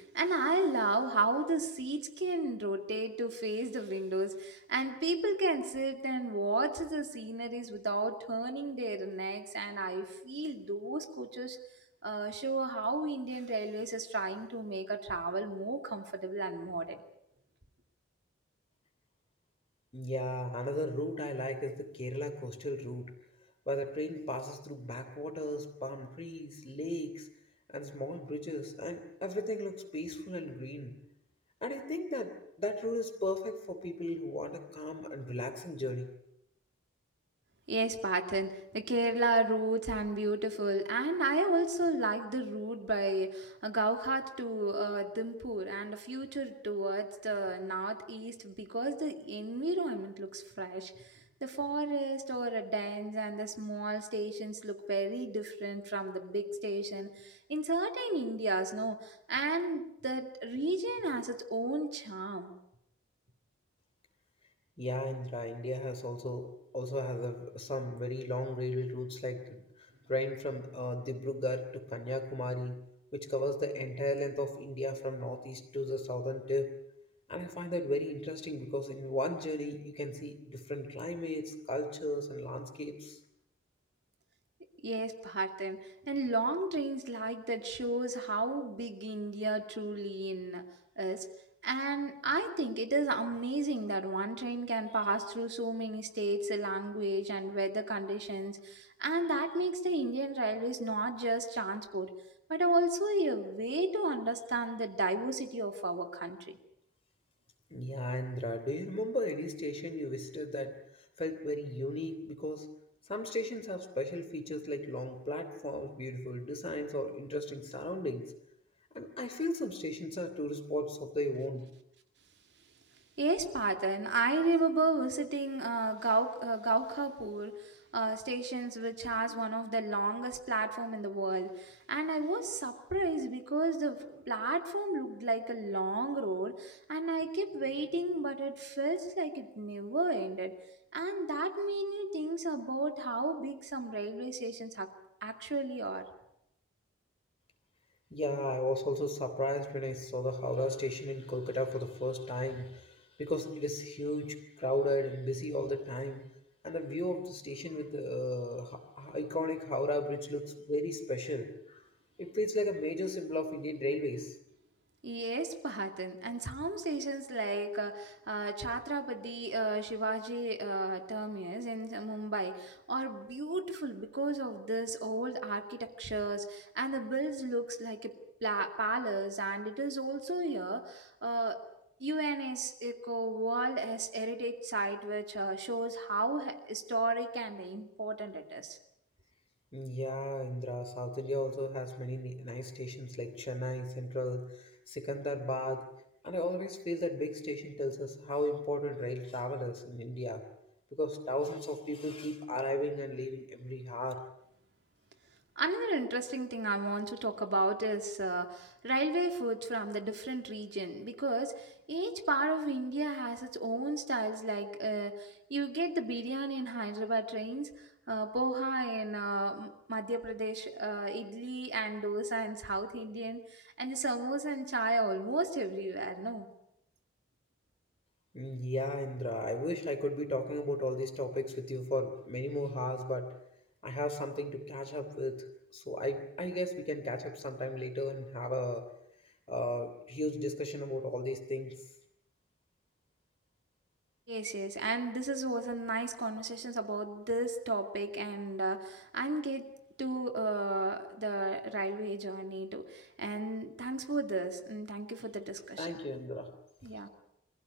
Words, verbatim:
And I love how the seats can rotate to face the windows, and people can sit and watch the sceneries without turning their necks. And I feel those coaches uh, show how Indian Railways is trying to make a travel more comfortable and modern. Yeah, another route I like is the Kerala coastal route, where the train passes through backwaters, palm trees, lakes, and small bridges, and everything looks peaceful and green. And I think that that route is perfect for people who want a calm and relaxing journey. Yes, Patan. The Kerala routes and beautiful, and I also like the route by uh, Gauhat to uh, Dimpur and the future towards the northeast because the environment looks fresh. The forest or a dense and the small stations look very different from the big station in certain Indias, no, and that region has its own charm. Yeah, Indra, India has also also has a, some very long railway routes like the train from uh, Dibrugarh to Kanyakumari, which covers the entire length of India from northeast to the southern tip. And I find that very interesting because in one journey you can see different climates, cultures, and landscapes. Yes, Parthen. And long trains like that shows how big India truly in is. And I think it is amazing that one train can pass through so many states, language, and weather conditions. And that makes the Indian Railways not just transport, but also a way to understand the diversity of our country. Yeah, Indra, do you remember any station you visited that felt very unique? Because some stations have special features like long platforms, beautiful designs, or interesting surroundings. And I feel some stations are tourist spots of their own. Yes, Patan. I remember visiting uh, Gau- uh, Gaukapur uh, stations, which has one of the longest platform in the world, and I was surprised because the platform looked like a long road, and I kept waiting, but it felt like it never ended, and that made me think about how big some railway stations ac- actually are. Yeah, I was also surprised when I saw the Howrah station in Kolkata for the first time because it is huge, crowded, and busy all the time. And the view of the station with the uh, h- iconic Howrah bridge looks very special. It feels like a major symbol of Indian railways. Yes, Pahatan. And some stations like uh, uh, Chhatrapati uh, Shivaji uh, Terminus in Mumbai are beautiful because of this old architectures and the builds looks like a pla- palace, and it is also here uh, UNESCO World as Heritage Site, which uh, shows how h- historic and important it is. Yeah, Indra, South India also has many ni- nice stations like Chennai Central, Secunderabad, and I always feel that big station tells us how important rail travel is in India because thousands of people keep arriving and leaving every hour. Another interesting thing I want to talk about is uh, railway food from the different region because each part of India has its own styles. Like uh, you get the biryani in Hyderabad trains, uh, poha in uh, Madhya Pradesh, uh, idli and dosa in South Indian, and the samosa and chai almost everywhere. No. Yeah, Indra, I wish I could be talking about all these topics with you for many more hours, but I have something to catch up with. So I, I guess we can catch up sometime later and have a, a huge discussion about all these things. Yes, yes, and this is was a nice conversations about this topic, and uh, and get to uh, the railway journey too. And thanks for this, and thank you for the Thank discussion. you, Indra. Yeah.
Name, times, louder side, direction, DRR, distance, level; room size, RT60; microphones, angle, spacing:
voice 1, 0.0-11.6 12.0-17.0 37.7-51.1 51.4-62.5 84.8-90.6 91.0-91.3 91.6-102.1 102.5-106.6 123.2-140.5 140.9-144.9 145.2-146.1 165.0-178.2 178.4-181.6 182.0-188.8 205.6-217.7 218.1-226.5 244.3-249.7 250.0-255.9 256.8-257.1, right 2 dB, 60° right, 5 dB, 2.3 m, -33 dB
voice 2, 19.9-23.1 23.7-27.3 27.7-30.9 31.6-32.3 32.6-36.1 64.8-66.5 66.7-69.6 70.1-72.8 73.1-76.7 77.3-83.2 107.7-112.7 113.1-118.3 118.9-121.7 148.1-156.2 156.6-161.8 162.2-164.3 189.7-195.8 196.2-200.4 200.9-204.2 228.3-233.3 233.8-235.4 235.7-238.9 239.5-241.7 255.8-256.5, left 1 dB, 30° left, 7 dB, 3.2 m, -35 dB
24.0 x 16.0 x 9.6 m, 0.78 s
head